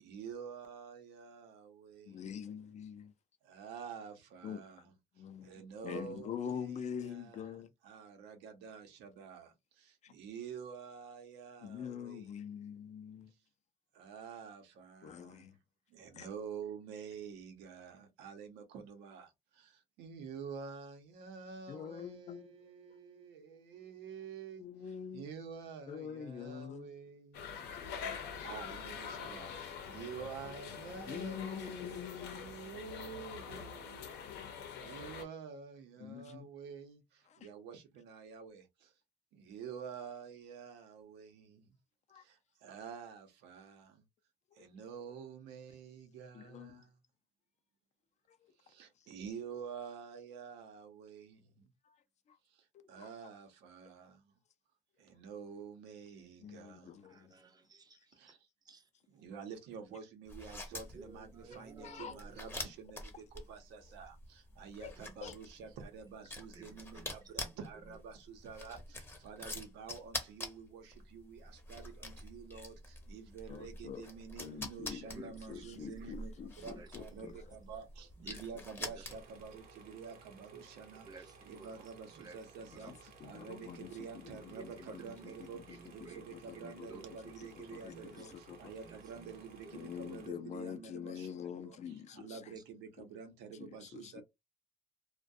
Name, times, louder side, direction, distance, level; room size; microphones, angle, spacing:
voice 1, 0.0-2.2 3.4-4.9 5.4-12.3 13.9-15.5 15.9-24.7 25.1-27.6 28.2-34.3 34.7-38.9 39.3-41.7 42.1-44.0 44.6-47.0 48.6-51.7 52.5-54.3 55.0-57.0 58.2-58.4 59.2-81.1 81.5-82.9 83.2-85.6 85.9-94.2, right 6 dB, 90° right, 0.7 m, -49 dB
voice 2, 2.1-3.1 4.4-4.6 5.2-5.5 5.8-7.7 10.0-10.1 11.6-13.3 15.0-15.6 16.1-16.3 21.7-23.0 24.6-25.2 25.9-26.9 31.1-32.5 36.0-36.5 37.3-37.5 42.1-42.2 44.5-44.6 46.3-46.8 51.9-52.0 52.7-53.1 56.4-57.3 61.8-62.2 64.8-64.9 65.2-65.4 73.5-74.1 74.4-77.3 82.9-85.8 86.3-87.0 87.4-88.7 89.7-92.4 93.6-94.2, left 8 dB, 45° left, 0.4 m, -45 dB
sound 1, 27.3-35.3, left 7 dB, 80° left, 0.6 m, -45 dB
voice 3, 57.0-58.4 58.6-59.3 60.9-62.5 64.9-65.1 65.6-65.7 66.5-68.0 75.1-75.9 76.6-76.9 77.2-77.4 78.2-78.4 78.8-79.1 80.9-82.4 82.7-82.9 84.4-85.4 85.7-87.0 87.9-90.2 92.6-92.7, right 4 dB, 25° right, 0.5 m, -56 dB
sound 2, 60.3-79.5, left 1 dB, 15° left, 0.7 m, -47 dB
sound 3, 79.1-90.3, right 4 dB, 60° right, 0.9 m, -58 dB
2.2 x 2.1 x 2.6 m
cardioid pair, 110°, 17 cm